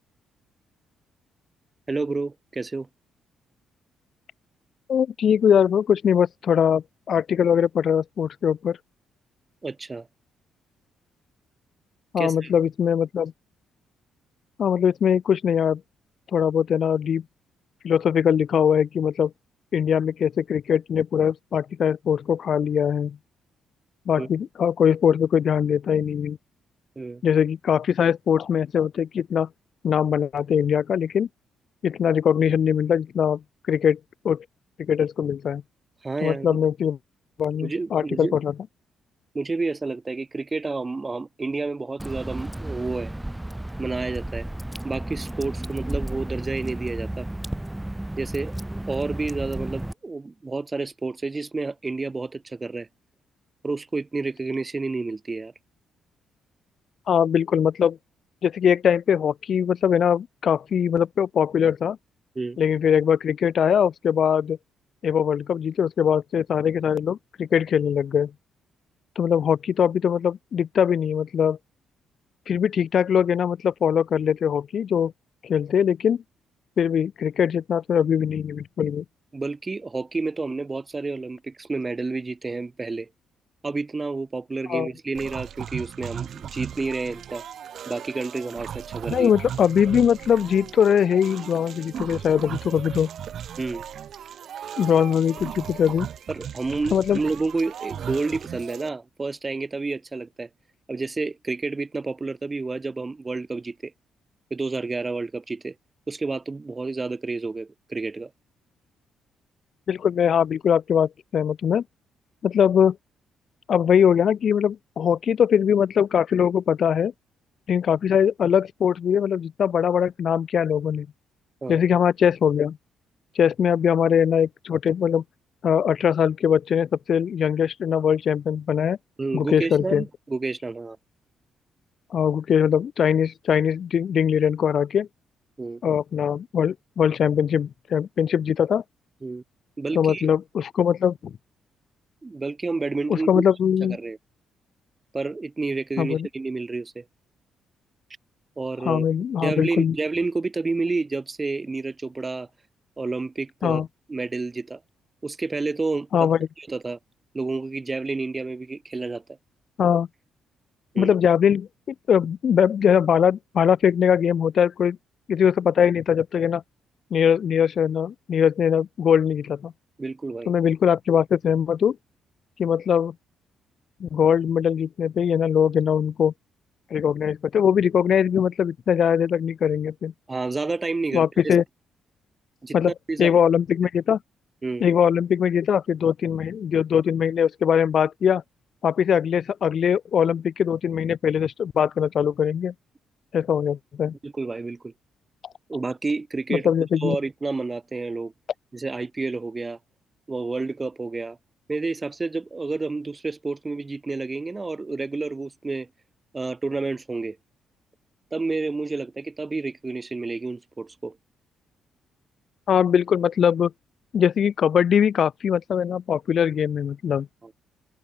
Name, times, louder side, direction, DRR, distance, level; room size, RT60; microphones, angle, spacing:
voice 1, 1.9-2.9 9.6-10.1 12.2-12.5 24.2-24.3 26.9-27.2 36.0-36.6 37.6-38.4 39.3-43.1 43.8-44.5 44.8-47.3 48.2-48.5 48.9-52.9 53.6-55.5 62.3-62.6 79.3-83.1 83.6-87.4 87.9-89.3 93.6-93.8 96.3-100.5 100.9-103.9 104.5-105.7 106.1-108.3 121.6-121.8 129.2-131.0 135.6-135.8 139.2-139.4 139.8-140.3 142.2-143.4 143.9-144.2 145.1-147.0 148.6-149.0 149.4-152.5 153.0-153.8 154.1-154.8 155.2-156.3 156.6-157.0 157.3-159.2 160.9-161.2 170.0-170.5 180.3-181.5 182.6-183.3 184.6-184.9 194.2-194.9 195.7-196.7 197.0-198.3 198.7-199.8 200.3-201.4 201.7-205.9 206.3-207.4 208.3-211.2 217.4-217.5, right 3 dB, 25° right, 1.6 m, -29 dB
voice 2, 4.9-8.8 12.1-13.3 14.6-15.8 16.3-17.2 17.8-19.3 19.7-23.2 24.1-26.4 27.2-29.5 29.8-31.3 31.8-33.4 33.7-34.0 34.2-34.4 34.8-35.6 36.2-37.0 37.4-38.5 57.1-58.0 58.4-62.0 62.6-64.6 65.0-68.3 69.2-71.6 72.5-75.1 75.4-76.2 76.8-79.0 84.7-84.9 89.1-93.1 94.8-96.1 96.9-97.2 109.9-111.8 112.4-113.0 113.7-117.1 117.7-121.1 121.7-122.8 123.4-125.2 125.6-129.0 129.3-130.0 132.1-135.1 135.8-138.8 139.9-141.3 143.1-144.0 146.0-146.3 148.8-149.9 153.6-153.9 156.1-156.4 159.8-160.1 161.0-165.0 165.3-166.6 167.1-169.7 170.5-172.0 172.6-173.1 174.0-176.3 176.9-180.1 181.1-181.6 182.7-184.2 184.8-188.4 188.8-192.7 193.3-194.1 196.5-197.2 212.7-213.7 214.1-217.3, left 8 dB, 55° left, 0.4 m, -21 dB
Water / Drip, 42.0-49.9, right 1 dB, 10° right, 1.6 m, -33 dB
sound 1, 85.1-98.9, right 9 dB, 65° right, 2.9 m, -37 dB
open air
cardioid pair, 90°, 0 cm